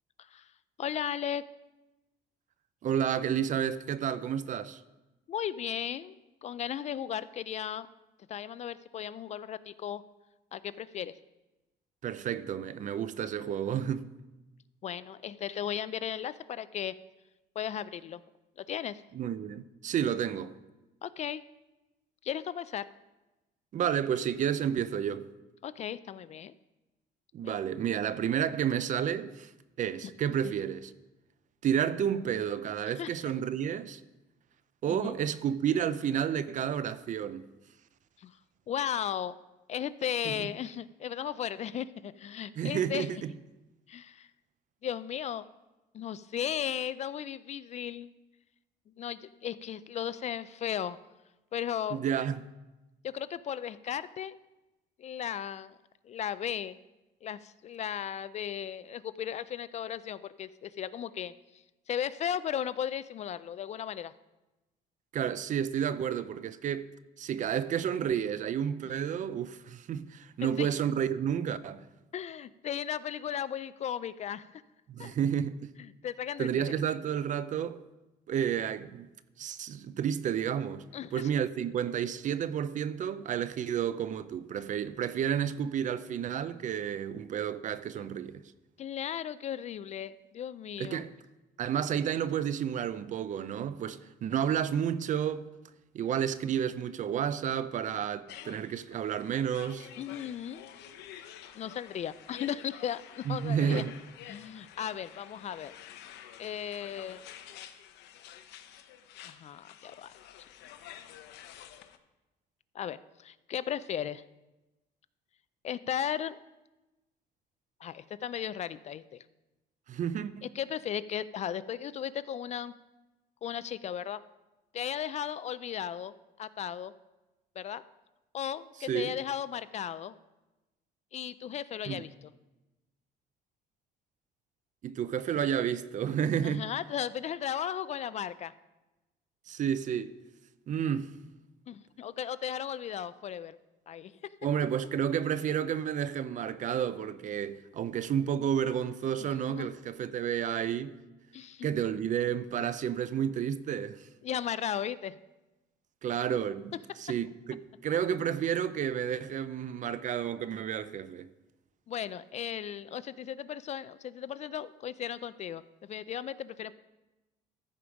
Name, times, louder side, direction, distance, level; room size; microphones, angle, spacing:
voice 1, 0.8-1.4 5.3-7.9 8.3-10.0 10.5-11.1 14.8-17.0 17.6-18.2 18.6-19.0 21.0-21.4 22.2-22.9 25.6-26.5 27.4-27.6 30.4-30.5 33.0-33.1 34.9-35.2 38.2-38.3 38.7-39.4 39.7-43.1 43.9-44.3 44.8-45.5 45.9-48.1 49.0-51.0 51.5-52.0 53.0-54.3 55.0-55.8 56.0-56.8 57.2-61.3 61.9-64.1 70.4-70.7 72.1-74.6 75.0-75.1 75.8-76.7 80.9-81.3 88.0-88.1 88.8-91.0 100.0-100.7 101.5-103.8 104.3-105.7 106.4-107.2 109.2-110.1 112.7-114.2 115.6-116.4 117.8-119.2 120.4-122.7 123.4-124.2 124.7-126.1 126.4-126.9 127.6-127.8 128.3-130.1 131.1-132.3 136.4-138.5 141.7-143.6 143.9-144.3 149.5-149.7 151.3-151.7 154.2-155.2 161.9-166.7, left 9 dB, 40° left, 0.4 m, -36 dB
voice 2, 2.8-4.8 12.0-14.1 19.1-20.5 23.7-25.3 27.3-29.5 29.8-30.9 31.6-34.0 34.8-37.4 40.3-40.5 42.6-43.3 51.9-52.4 65.1-66.9 67.2-71.8 74.9-75.7 76.4-77.8 78.3-79.1 79.4-80.8 81.1-88.4 90.8-91.1 91.6-95.5 95.9-99.9 103.3-103.9 119.9-120.5 128.9-129.1 131.9-132.0 134.8-136.6 139.5-140.1 140.7-141.1 144.4-150.9 151.6-154.1 156.0-161.3, right 9 dB, 50° right, 0.5 m, -31 dB
sound 1, 98.3-112.0, left 10 dB, 85° left, 0.7 m, -50 dB
14.5 x 5.0 x 5.1 m
cardioid pair, 110°, 17 cm